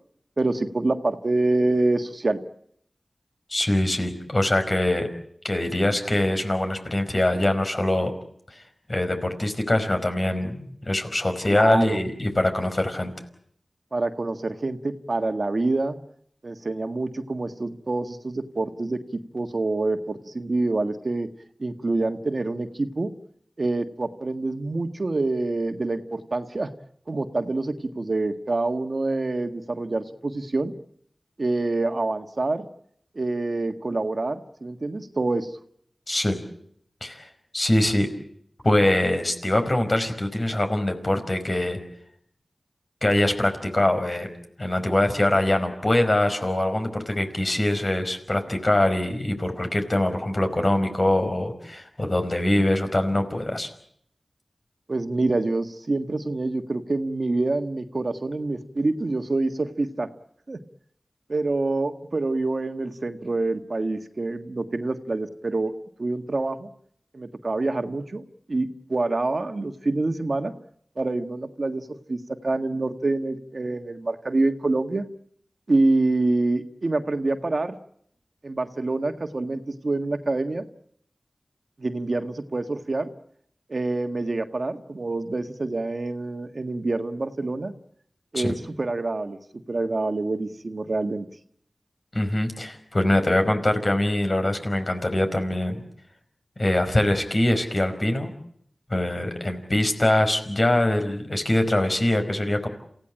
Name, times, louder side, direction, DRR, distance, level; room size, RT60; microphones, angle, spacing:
voice 1, 0.4-2.4 11.5-12.0 13.9-16.0 16.4-21.3 21.6-23.1 23.6-26.7 27.1-30.7 31.4-32.7 33.1-35.5 54.9-60.1 60.5-60.6 61.3-65.7 66.0-66.7 67.1-70.5 70.9-75.0 75.7-77.7 78.4-80.7 81.8-83.1 83.7-87.7 88.3-89.4 89.7-91.2, right 2 dB, 60° right, 7 dB, 1.6 m, -26 dB
voice 2, 3.5-5.1 5.4-8.1 8.5-8.6 8.9-13.1 36.1-36.4 37.0-38.1 38.6-41.8 43.0-44.3 44.6-53.7 88.3-88.5 92.1-95.8 96.6-98.3 98.9-102.7, left 1 dB, 45° left, 6 dB, 5.0 m, -23 dB
28.0 x 16.5 x 8.9 m, 0.69 s
cardioid pair, 45°, 0 cm